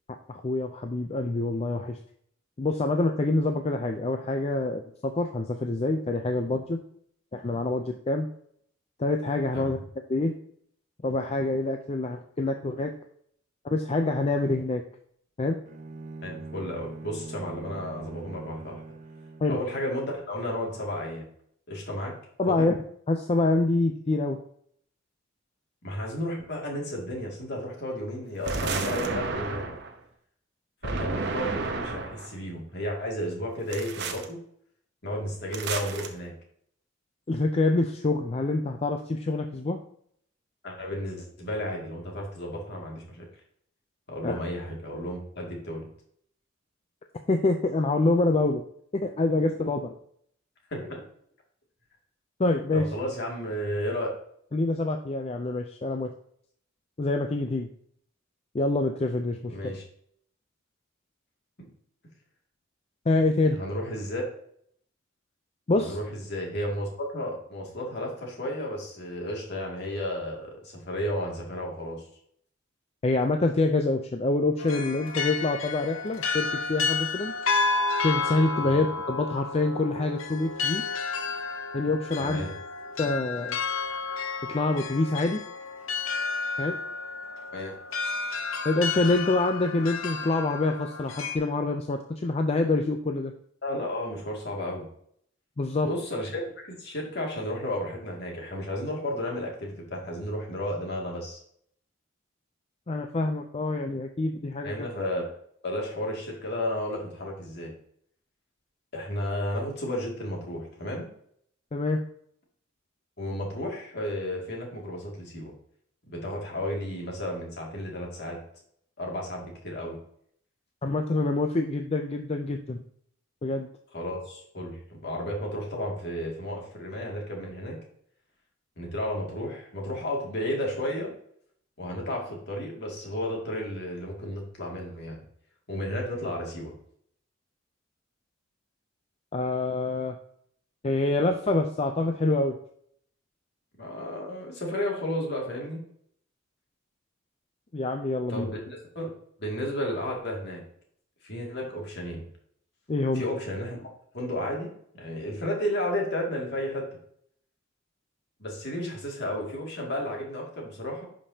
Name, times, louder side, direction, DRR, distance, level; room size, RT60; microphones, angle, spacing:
voice 1, 0.3-2.0 2.6-6.8 7.3-8.3 9.0-9.8 10.1-10.3 11.0-12.9 13.7-14.8 15.4-15.6 19.4-19.6 22.4-22.8 23.1-24.4 37.3-39.8 44.2-44.4 47.3-48.6 48.9-49.9 52.4-52.9 54.5-56.1 57.0-57.7 58.5-59.5 63.1-63.6 65.7-66.0 73.0-77.3 78.0-80.8 81.7-82.4 83.0-83.6 84.5-85.4 86.6-86.8 88.6-93.3 95.6-95.9 102.9-104.9 111.7-112.0 120.8-122.8 123.4-123.7 139.3-140.2 140.8-142.6 147.7-148.5 152.9-153.2, left 2 dB, 30° left, 5 dB, 0.5 m, -26 dB
Bowed string instrument, 15.7-19.7, right 3 dB, 40° right, 0.6 m, -42 dB
voice 2, 16.2-18.8 19.5-21.2 21.7-22.1 22.5-22.7 25.8-29.7 30.8-34.4 35.0-36.3 40.6-43.3 44.1-45.9 50.7-51.0 52.7-54.1 59.5-59.8 61.6-61.7 63.6-64.2 65.8-72.0 78.6-78.8 82.2-82.5 87.5-87.8 93.6-94.9 95.8-96.4 96.7-101.4 104.6-105.3 105.6-107.7 108.9-111.1 113.2-115.5 116.1-118.4 119.0-120.0 123.9-127.8 128.8-131.1 131.8-135.2 135.7-136.7 143.8-145.8 148.3-149.1 149.4-150.6 151.2-152.2 153.1-156.8 158.4-161.1, left 1 dB, 55° left, -1 dB, 2.3 m, -33 dB
sound 1, 28.4-29.9 30.8-32.3 33.7-34.3 35.5-36.1, right 3 dB, 60° right, 0.9 m, -31 dB
sound 2, 74.6-91.4, left 4 dB, 90° left, 0.9 m, -31 dB
11.0 x 5.2 x 2.8 m, 0.65 s
head